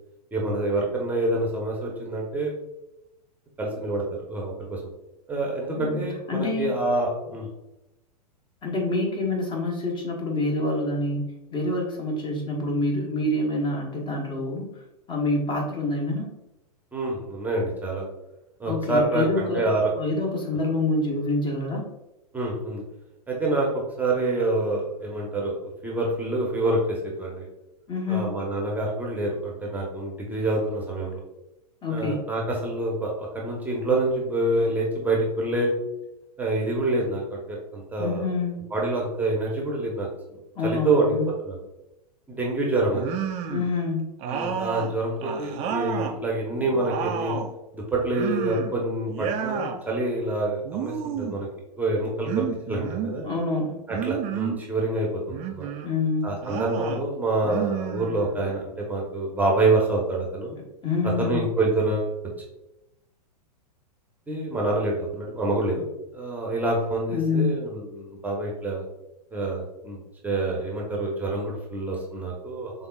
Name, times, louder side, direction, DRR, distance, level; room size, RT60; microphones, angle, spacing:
voice 1, 0.3-2.5 3.6-4.8 5.3-7.5 16.9-18.0 18.6-19.9 22.3-22.8 23.3-23.7 24.0-27.5 28.1-31.2 31.9-35.7 36.4-38.2 38.7-40.1 40.6-41.1 41.4-41.6 42.3-43.1 44.2-47.3 47.7-51.5 51.8-53.3 53.9-55.7 56.2-60.6 61.2-62.1 64.3-65.8 66.1-68.8 69.3-72.7, right 2 dB, 10° right, -2 dB, 0.9 m, -27 dB
voice 2, 5.7-6.7 8.6-14.7 15.1-16.3 18.6-19.7 19.9-21.9 27.9-28.3 31.8-32.3 38.0-38.6 40.6-41.3 43.5-44.1 53.2-53.8 55.8-56.3 60.6-61.4 67.1-67.6, left 2 dB, 25° left, -1 dB, 1.2 m, -27 dB
sound 1, 42.9-43.7 44.2-46.2 46.6-47.5 48.1-48.8 49.1-49.8 50.6-51.4 52.2-53.2 53.9-54.6 55.3-55.9 56.4-57.0 57.4-58.5, right 8 dB, 30° right, 0.5 m, -31 dB
5.3 x 3.6 x 2.3 m, 0.92 s
hypercardioid pair, 110°, 21 cm